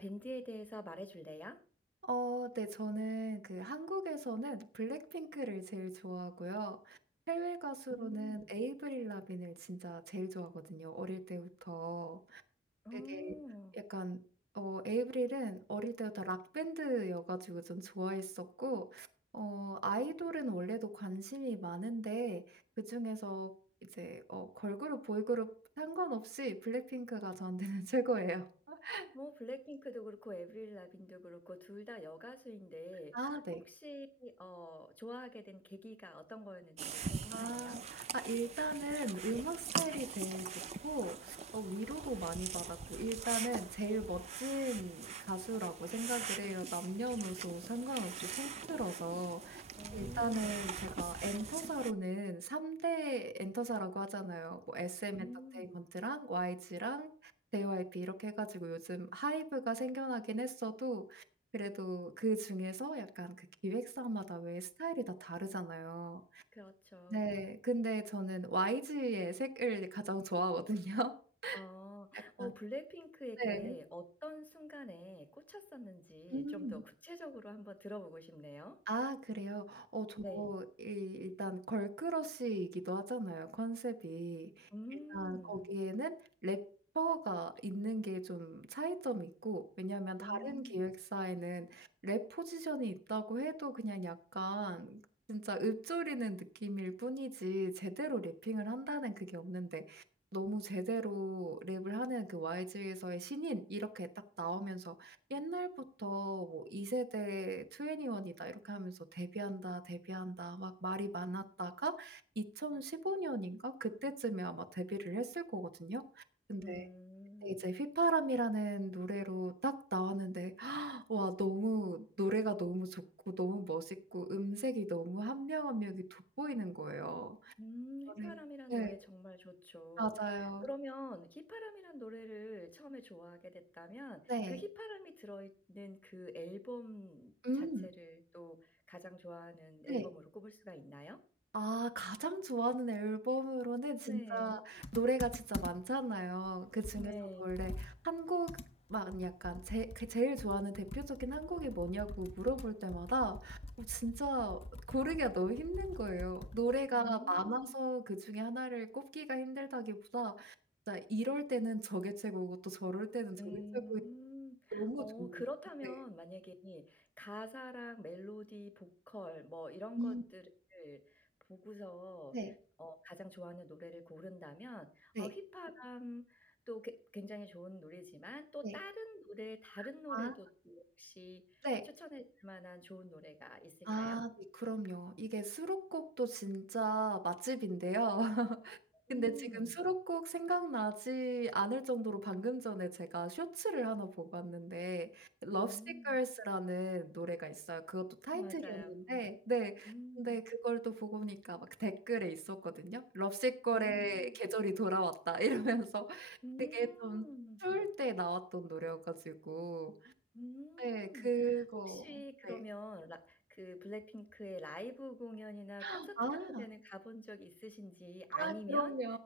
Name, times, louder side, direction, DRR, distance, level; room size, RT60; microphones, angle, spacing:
voice 1, 0.0-1.6 7.9-8.5 12.8-13.8 29.1-33.1 33.5-37.8 49.7-50.7 55.2-55.8 66.5-67.3 71.5-78.8 80.2-80.5 84.7-85.7 90.2-90.9 116.6-117.5 127.6-130.1 130.4-134.2 134.5-141.2 144.0-144.6 147.0-147.4 156.9-157.7 163.4-172.3 172.8-184.2 189.1-189.7 195.6-196.2 198.3-199.0 199.9-200.4 203.7-204.4 206.4-207.6 210.3-216.2 216.5-218.9, left 1 dB, 10° left, 8 dB, 1.2 m, -48 dB
voice 2, 2.0-7.0 7.3-12.4 12.9-13.3 13.7-14.2 14.5-19.1 19.3-23.5 23.9-25.5 25.8-29.1 33.1-33.6 37.3-49.6 49.9-55.3 55.5-61.2 61.5-66.4 67.1-71.1 71.4-71.6 72.1-72.5 73.4-73.8 76.3-76.8 78.9-84.7 85.1-86.1 86.4-86.6 86.9-95.0 95.3-100.0 100.3-104.1 104.4-105.7 106.0-116.2 116.5-116.9 117.4-127.5 128.2-128.3 128.7-128.9 130.0-130.7 134.3-134.6 137.4-137.9 139.9-140.1 141.5-148.5 148.9-154.6 154.9-160.5 160.9-164.0 164.7-165.4 165.8-166.0 170.0-170.2 172.3-172.5 175.1-175.3 178.6-178.8 179.8-180.3 181.6-181.8 183.8-188.8 189.1-195.8 196.0-207.3 207.6-210.1 210.8-212.0 212.4-212.6 215.8-216.7 218.3-219.2, right 2 dB, 60° right, 8 dB, 1.2 m, -38 dB
sound 1, 36.8-51.9, right 7 dB, 40° right, 0.5 m, -43 dB
Computer keyboard, 144.8-146.0 146.4-146.5 146.8-150.1 150.4-156.9, left 1 dB, 35° left, 0.8 m, -46 dB
17.0 x 8.5 x 4.1 m, 0.42 s
head